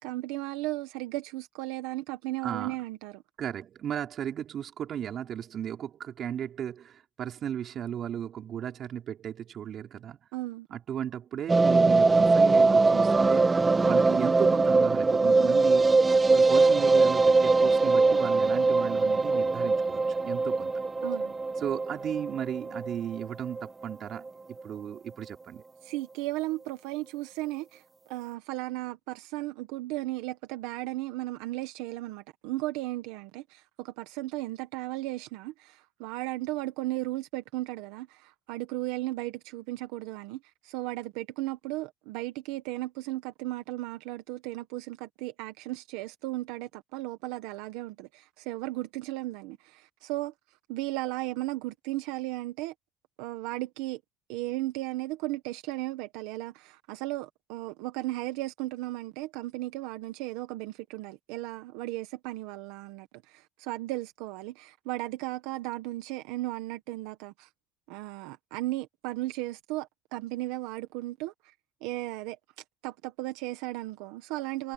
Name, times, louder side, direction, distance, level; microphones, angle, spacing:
voice 1, 0.0-3.2 10.3-10.7 21.0-21.3 25.8-50.3 50.7-52.7 53.2-54.0 54.3-67.5 67.9-71.5 71.8-72.4 72.8-74.7, right 18 dB, 90° right, 1.5 m, -35 dB
voice 2, 2.4-2.8 3.4-10.3 10.7-13.5 13.8-15.9 16.3-20.8 21.6-24.3 24.6-25.6, right 9 dB, 45° right, 4.8 m, -35 dB
sound 1, 11.5-23.6 23.9-24.0 24.3-24.4 24.6-24.7, right 3 dB, 20° right, 1.6 m, -22 dB
cardioid pair, 120°, 0 cm